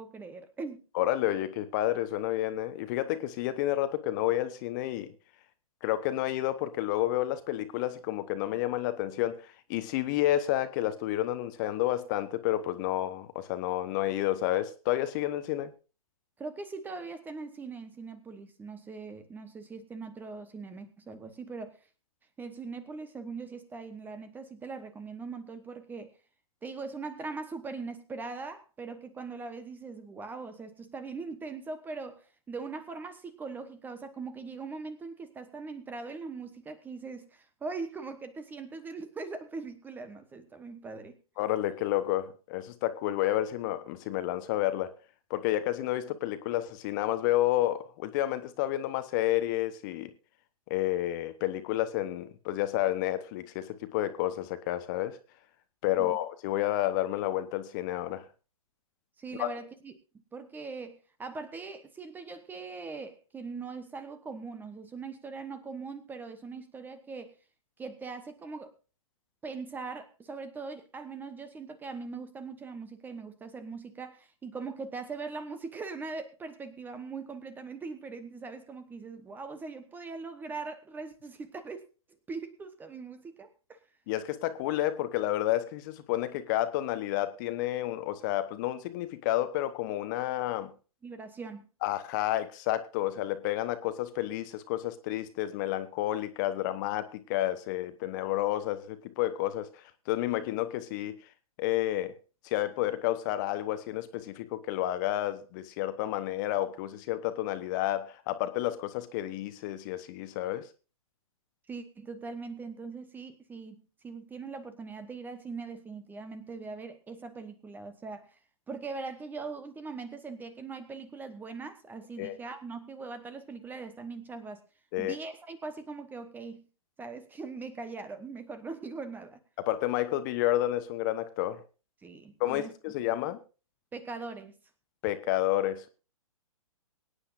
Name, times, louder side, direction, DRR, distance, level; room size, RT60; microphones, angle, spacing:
voice 1, 0.0-0.8 16.4-21.8 22.4-26.1 26.6-41.2 56.0-56.2 59.2-59.9 60.3-67.3 67.8-68.7 69.4-81.8 82.3-83.8 91.0-91.6 111.7-118.4 118.7-124.6 125.0-126.6 127.0-129.4 132.0-132.7 133.9-134.6, right 4 dB, 10° right, 12 dB, 1.1 m, -41 dB
voice 2, 0.9-5.1 5.8-15.7 41.4-44.9 45.3-50.1 50.7-55.2 55.8-58.2 59.4-59.6 84.1-90.7 91.8-99.7 100.1-101.2 101.6-102.1 102.4-110.7 122.2-122.4 124.9-125.2 129.7-131.6 132.4-133.4 135.0-135.9, left 14 dB, 35° left, 11 dB, 1.0 m, -30 dB
23.5 x 9.7 x 2.6 m, 0.33 s
figure-of-eight pair, 125°, 18 cm